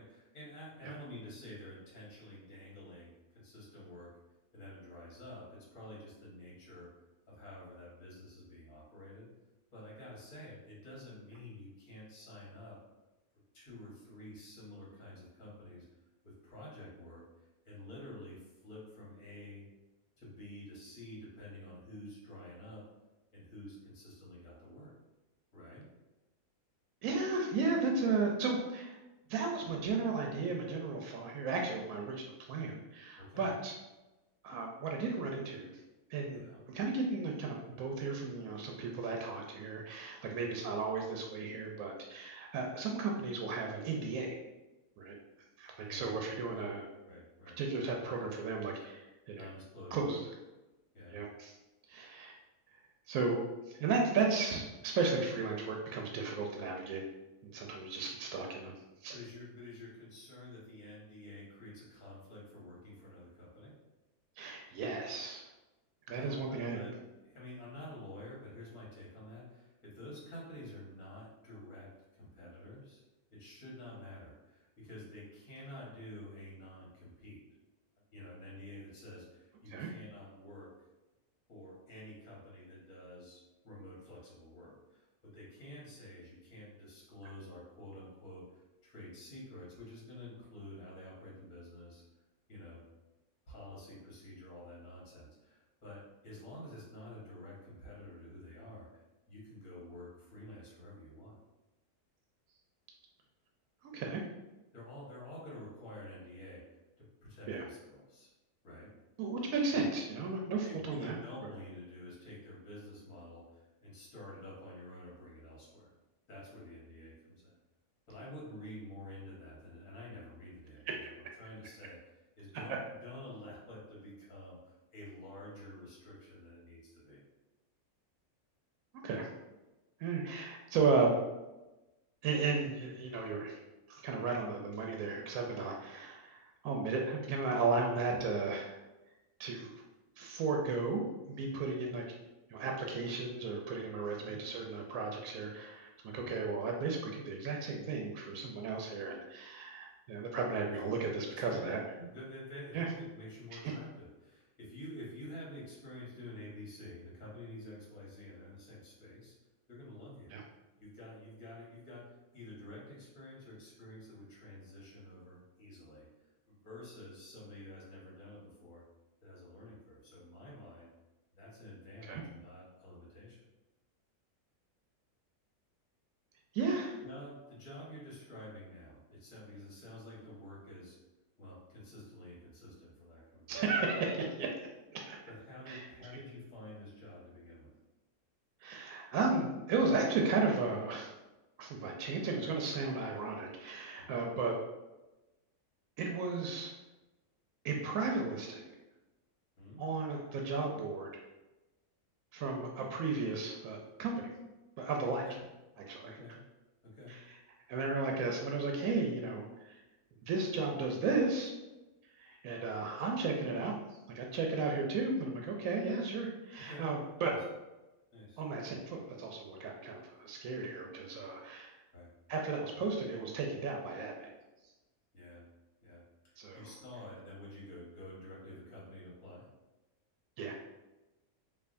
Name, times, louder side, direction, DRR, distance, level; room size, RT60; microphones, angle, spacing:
voice 1, 0.0-4.1 4.5-6.9 7.3-9.3 9.7-12.8 13.5-15.9 16.2-17.2 17.7-19.7 20.2-22.8 23.3-24.9 25.5-25.9 33.2-33.6 36.3-36.6 40.2-40.5 45.8-47.6 48.2-48.3 48.8-48.9 49.3-50.0 50.9-51.2 59.1-63.7 66.1-66.9 67.2-73.0 73.3-77.4 78.1-80.7 81.5-92.0 92.5-92.8 93.5-99.0 99.3-101.4 104.7-106.6 107.2-108.3 108.6-108.9 109.7-109.8 110.5-115.9 116.3-117.5 118.1-122.0 122.4-127.2 144.2-144.4 146.1-146.4 150.5-150.7 150.9-151.1 151.4-159.3 159.7-160.3 160.8-166.1 166.5-168.8 169.2-170.9 171.3-173.4 177.0-181.0 181.4-183.6 185.3-187.7 194.0-194.3 199.6-199.8 205.3-205.4 206.0-206.4 206.9-207.1 216.7-216.9 217.2-217.4 218.1-218.4 221.9-222.1 225.1-225.4 225.8-229.5, left 1 dB, 75° left, -5 dB, 1.7 m, -50 dB
voice 2, 27.0-29.0 29.3-33.7 34.4-35.7 36.1-36.4 36.7-44.4 45.0-45.2 45.6-46.8 47.6-49.0 49.3-49.5 49.9-50.3 51.1-51.5 51.9-52.4 53.1-53.4 53.7-57.0 57.4-58.7 59.0-59.1 64.4-65.5 66.1-66.9 79.7-79.9 103.9-104.2 107.5-107.6 109.2-111.1 120.9-121.0 129.0-129.3 130.0-131.2 132.2-133.6 133.9-138.8 139.4-139.7 140.2-142.0 142.5-151.8 152.7-152.9 153.6-153.7 160.3-160.4 172.0-172.2 176.5-177.0 183.5-184.5 184.9-185.2 185.7-185.9 188.6-191.1 191.6-194.6 196.0-196.7 197.6-198.7 199.8-201.1 202.3-204.3 204.8-205.2 205.9-206.2 207.1-207.2 207.7-209.8 210.3-211.5 212.2-217.3 218.4-221.8 222.3-224.3 226.4-226.7 230.4-230.6, right 4 dB, 75° right, 1 dB, 1.0 m, -34 dB
4.8 x 2.4 x 2.5 m, 1.0 s
omnidirectional pair, 1.6 m